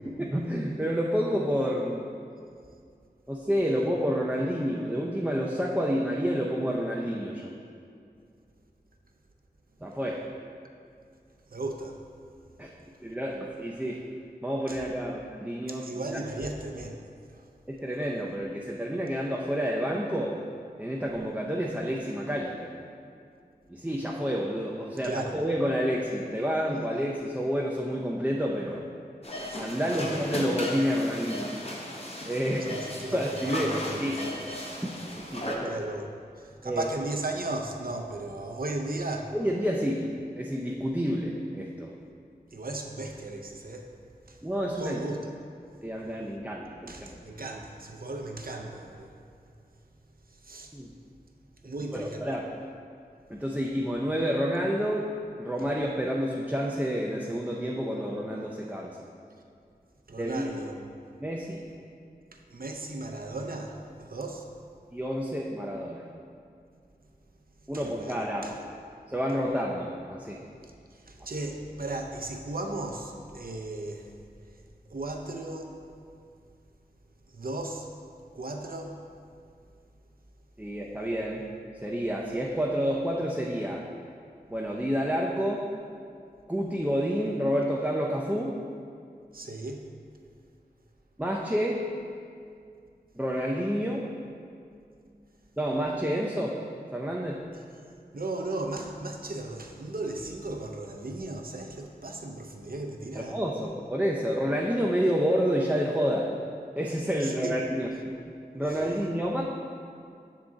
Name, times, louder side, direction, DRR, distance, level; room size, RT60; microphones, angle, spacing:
voice 1, 0.1-2.1 3.3-7.5 9.8-10.2 12.6-14.1 14.4-16.0 17.7-20.4 20.8-22.7 23.7-28.9 29.6-31.5 32.3-32.7 33.1-34.5 34.8-34.9 35.2-35.8 36.6-36.9 39.3-40.1 40.4-41.9 44.4-45.0 45.8-47.2 50.7-50.9 51.9-52.5 53.3-55.1 55.4-59.1 60.2-60.5 61.2-61.6 64.9-66.1 67.7-68.6 69.1-70.4 80.6-81.5 81.8-83.9 84.5-85.7 86.5-88.6 91.2-91.9 93.1-94.1 95.6-96.6 96.9-97.4 103.1-106.3 106.8-108.2 108.5-109.4, equal, 10° right, -2 dB, 0.4 m, -29 dB
voice 2, 11.5-12.0 14.7-14.8 15.7-17.4 25.0-25.3 29.9-30.2 32.7-34.0 35.6-36.1 36.4-39.3 42.5-43.9 44.3-44.4 44.8-45.3 46.9-49.1 50.3-50.7 51.6-52.3 60.1-60.7 62.3-64.5 67.6-68.5 70.9-74.1 74.9-75.8 77.3-77.9 78.3-79.0 89.3-89.9 98.1-103.4 107.2-107.6 108.6-108.8, right 2 dB, 60° right, 2 dB, 0.6 m, -36 dB
sound 1, 29.2-35.6, left 1 dB, 35° left, 0.7 m, -36 dB
7.0 x 3.7 x 3.8 m, 2.3 s
wide cardioid pair, 50°, 17 cm